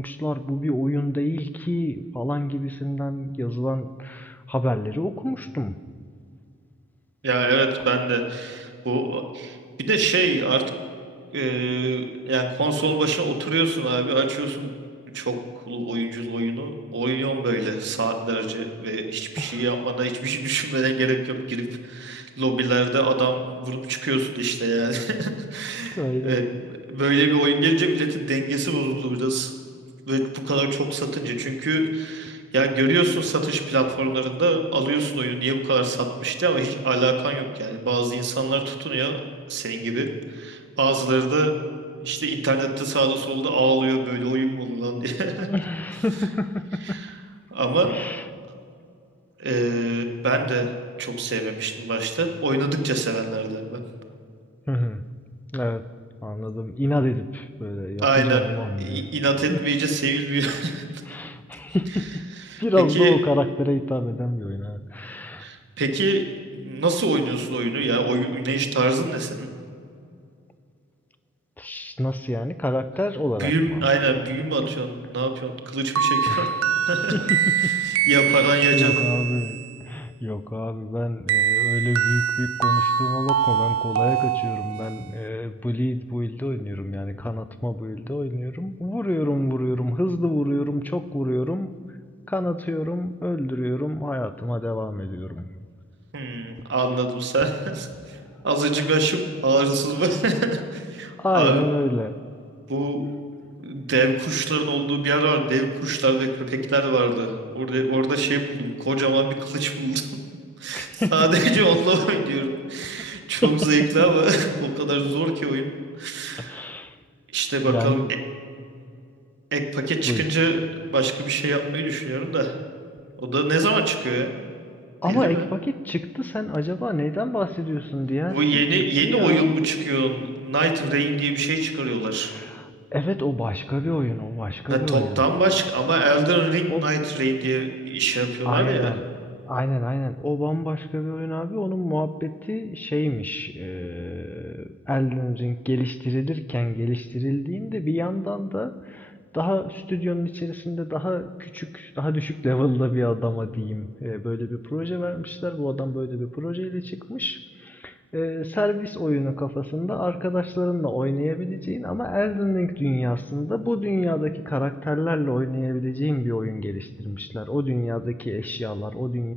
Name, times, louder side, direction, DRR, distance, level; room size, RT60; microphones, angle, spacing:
voice 1, 0.0-5.8 19.4-19.7 26.0-26.4 45.4-47.0 47.8-48.2 54.7-55.0 55.5-55.8 56.2-59.1 59.5-59.6 61.1-62.2 62.6-65.5 71.6-73.8 76.3-76.6 77.0-77.8 78.3-91.7 92.3-95.5 98.8-98.9 100.0-100.1 101.2-102.1 110.7-111.1 113.4-113.5 116.4-117.0 117.7-118.1 120.1-120.2 125.0-128.6 129.0-129.6 132.2-132.6 132.9-135.2 136.7-136.9 138.5-139.0 139.5-169.3, left 1 dB, 10° left, 12 dB, 0.3 m, -27 dB
voice 2, 7.2-10.6 11.3-14.7 15.1-15.4 15.7-26.4 26.9-29.5 30.1-39.2 39.5-41.5 42.0-45.5 46.9-47.0 47.5-48.0 49.4-50.7 51.0-53.8 58.0-58.4 58.8-61.0 62.5-62.6 62.9-63.1 65.4-66.2 66.5-69.5 73.4-77.3 77.6-79.0 96.1-98.2 98.4-101.6 102.7-103.0 103.6-110.1 110.6-116.6 117.3-118.0 119.5-120.6 120.9-122.6 123.2-124.4 125.0-125.5 128.3-132.3 134.7-138.9, right 3 dB, 55° right, 6 dB, 1.0 m, -23 dB
sound 1, 76.0-79.7 81.3-85.1, right 9 dB, 80° right, 0.4 m, -23 dB
14.0 x 8.8 x 5.7 m, 2.3 s
head